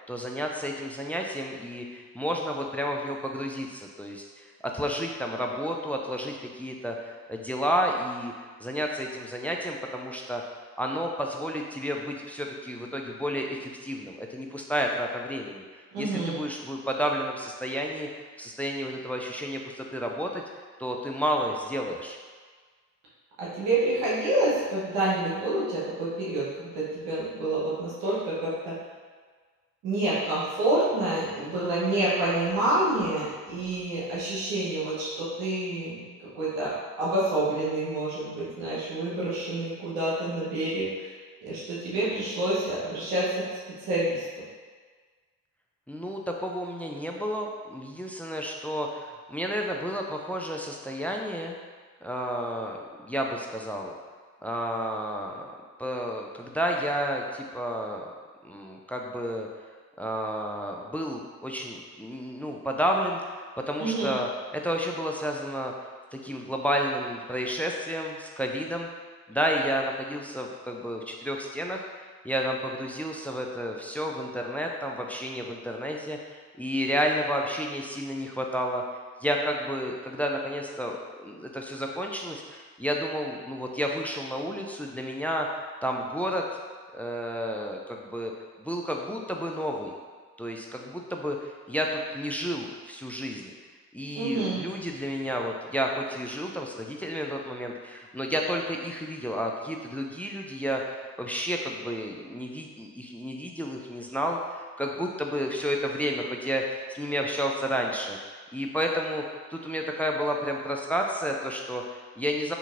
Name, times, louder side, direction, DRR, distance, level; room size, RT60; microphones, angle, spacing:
voice 1, 0.1-8.3 8.6-10.4 10.8-15.6 16.0-18.1 18.4-20.4 20.8-22.2 45.9-51.6 52.0-53.9 54.4-55.5 55.8-58.1 58.4-59.5 60.0-65.7 66.1-68.9 69.3-71.9 72.2-78.8 79.2-85.5 85.8-86.4 86.9-88.3 88.6-89.9 90.4-93.5 93.9-108.2 108.5-109.2 109.5-112.5, equal, 5° left, 1 dB, 0.4 m, -31 dB
voice 2, 15.9-16.4 23.4-28.7 29.8-36.0 36.3-36.7 37.0-41.1 41.4-43.4 43.8-44.2 63.8-64.1 94.1-94.6, right 2 dB, 85° right, -8 dB, 1.2 m, -28 dB
4.0 x 2.8 x 2.5 m, 1.5 s
hypercardioid pair, 50°, 40 cm